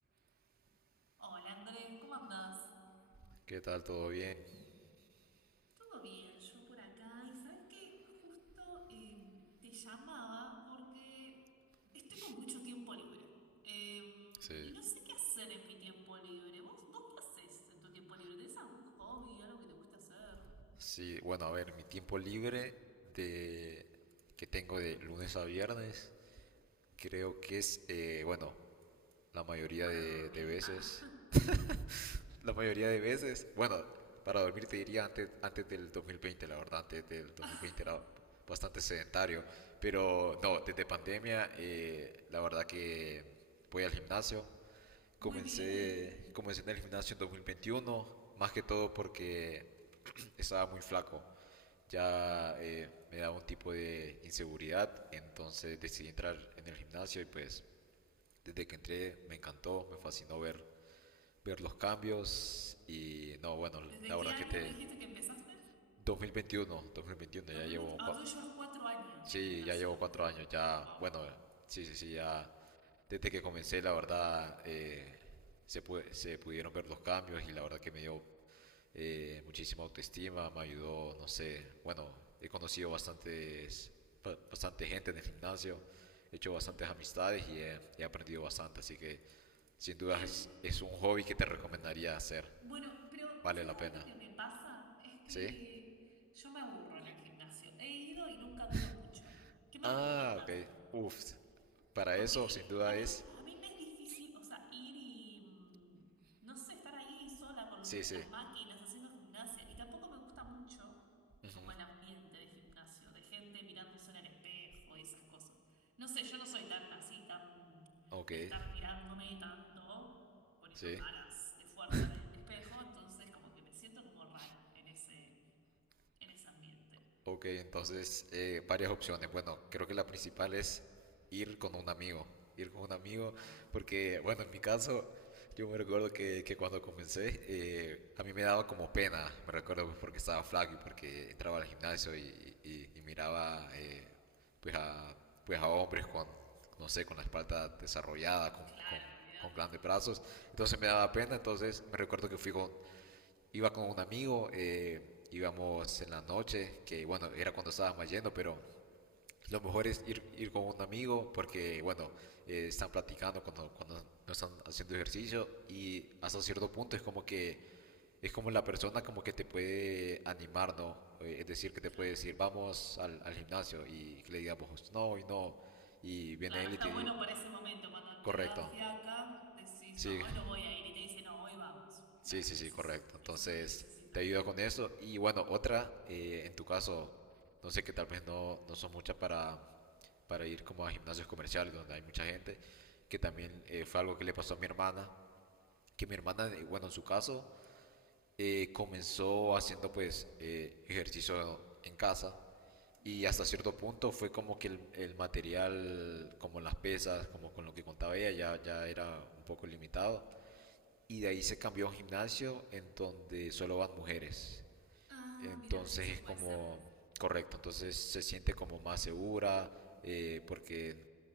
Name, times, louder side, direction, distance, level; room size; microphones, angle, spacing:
voice 1, 1.2-2.7 5.8-11.4 11.9-13.3 13.6-20.5 29.9-31.2 34.7-34.9 37.4-37.8 45.2-46.0 63.9-65.6 67.5-70.0 70.8-71.1 86.6-87.0 90.1-90.5 92.6-99.4 99.7-100.5 102.2-106.1 106.4-111.0 111.5-115.6 116.0-120.2 120.6-125.4 126.2-127.0 130.0-130.2 133.4-133.6 148.7-149.7 171.9-172.2 176.5-182.8 183.2-184.2 203.0-203.4 215.1-216.7, right 4 dB, 85° right, 2.3 m, -49 dB
voice 2, 3.5-4.4 12.2-12.3 14.4-14.7 20.8-22.7 23.1-23.8 24.4-26.1 27.0-28.5 29.3-31.0 31.3-33.8 34.3-37.3 37.6-38.0 38.5-43.3 43.7-44.5 44.7-49.6 50.2-51.6 51.9-57.6 58.5-60.6 60.9-61.0 61.5-64.7 66.1-68.0 69.3-71.3 71.7-72.5 73.1-75.2 75.7-78.2 78.5-82.2 82.5-83.9 84.2-86.1 86.4-89.4 89.8-92.5 93.4-94.0 95.3-95.5 98.7-98.9 99.3-99.5 99.8-100.7 100.9-101.4 102.0-103.2 107.8-108.2 111.4-111.7 118.1-118.5 120.7-121.0 121.9-122.1 124.4-124.5 127.3-130.8 131.3-132.3 132.6-135.1 135.3-144.1 144.6-145.1 145.5-146.4 146.8-149.0 149.4-153.3 153.5-158.6 159.4-167.9 168.2-175.5 176.0-177.1 178.2-178.7 180.0-180.4 182.2-183.8 184.1-187.1 187.6-189.6 190.3-195.1 196.0-197.4 197.7-197.9 198.4-201.6 201.8-202.4 203.0-210.7 211.1-214.6 215.4-216.8 217.2-219.7 220.0-221.0, right 5 dB, 40° right, 0.4 m, -40 dB
28.5 x 13.5 x 7.8 m
head